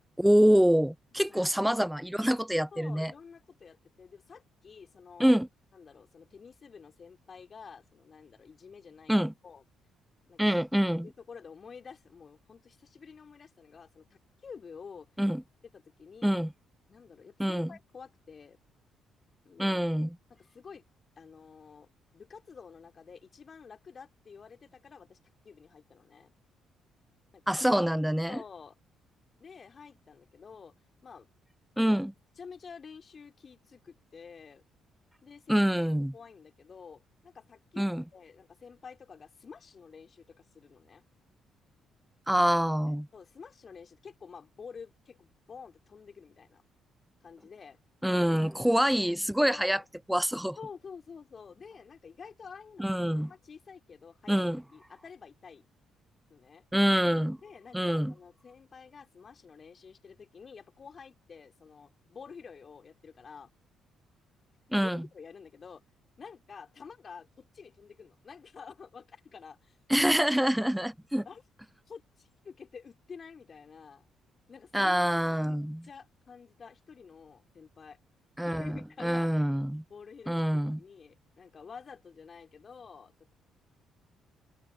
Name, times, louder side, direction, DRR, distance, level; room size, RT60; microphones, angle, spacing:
voice 1, 0.2-3.1 5.2-5.5 9.1-9.3 10.4-11.1 15.2-15.4 16.2-16.5 17.4-17.7 19.6-20.1 27.5-28.4 31.8-32.1 35.5-36.1 37.8-38.0 42.3-43.1 48.0-49.8 50.1-50.6 52.8-53.3 54.3-54.6 56.7-57.4 57.7-58.1 64.7-65.0 69.9-71.2 74.7-75.8 78.4-79.8 80.3-80.8, equal, 5° right, 0.4 m, -26 dB
voice 2, 2.7-5.3 5.7-9.2 9.4-9.6 10.3-10.6 11.0-15.2 15.6-16.4 16.9-18.6 19.4-19.8 20.3-20.8 21.2-25.2 25.4-26.3 27.3-27.6 28.3-28.8 29.4-30.8 31.0-31.3 31.8-32.0 32.4-34.6 35.2-35.9 36.1-41.0 43.1-46.6 47.2-47.8 48.6-48.7 49.0-49.1 49.5-49.9 50.6-52.9 53.3-55.7 56.3-56.6 57.4-63.5 64.8-65.8 66.2-70.1 71.2-71.4 71.9-74.1 74.5-78.0 78.5-79.3 79.9-83.3, left 6 dB, 45° left, 4.0 m, -50 dB
open air
hypercardioid pair, 45°, 0 cm